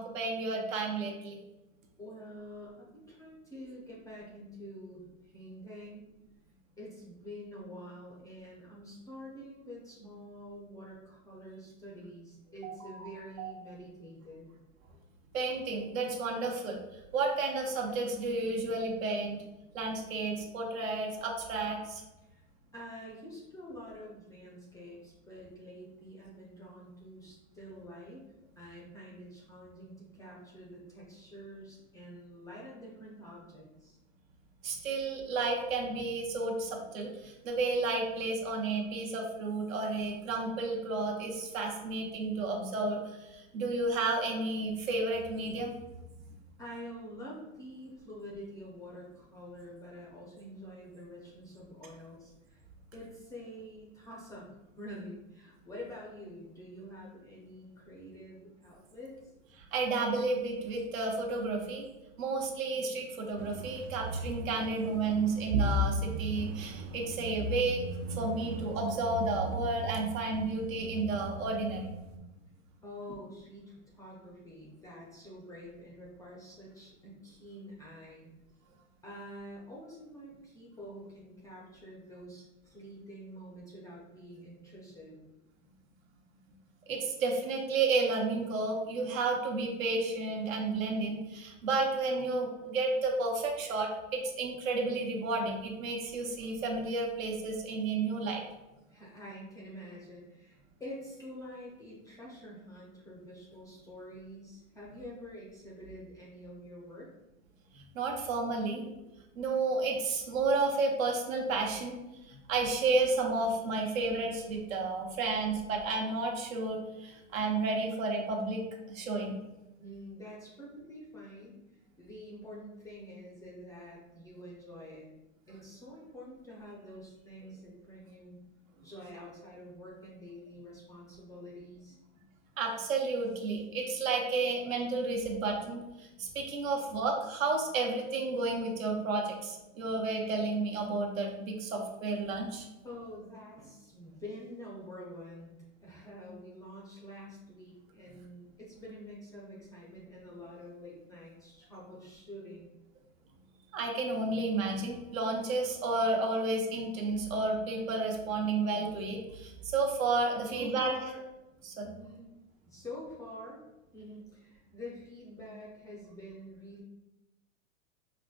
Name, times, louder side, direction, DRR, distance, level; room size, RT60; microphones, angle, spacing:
voice 1, 0.0-1.4 12.6-13.1 13.4-13.5 15.3-16.8 17.1-19.4 19.7-22.0 34.6-45.7 59.7-61.9 62.2-67.8 68.1-71.9 86.9-98.4 107.7-108.8 109.4-112.0 112.3-119.4 132.6-142.7 153.7-160.9 161.6-161.9, right 3 dB, 80° right, 2 dB, 0.9 m, -32 dB
voice 2, 2.0-6.1 6.8-14.5 22.3-22.4 22.7-28.2 28.6-34.0 46.6-52.6 52.9-54.5 54.8-59.1 72.8-78.3 79.0-85.2 98.9-107.1 119.8-125.1 125.5-128.4 128.8-132.0 142.8-152.7 160.4-161.2 161.8-162.3 162.7-163.6 163.9-166.8, equal, 10° left, -4 dB, 0.4 m, -47 dB
sound 1, 63.4-72.2, equal, 65° right, 0.6 m, -36 dB
4.9 x 2.5 x 2.2 m, 0.95 s
hypercardioid pair, 125°, 39 cm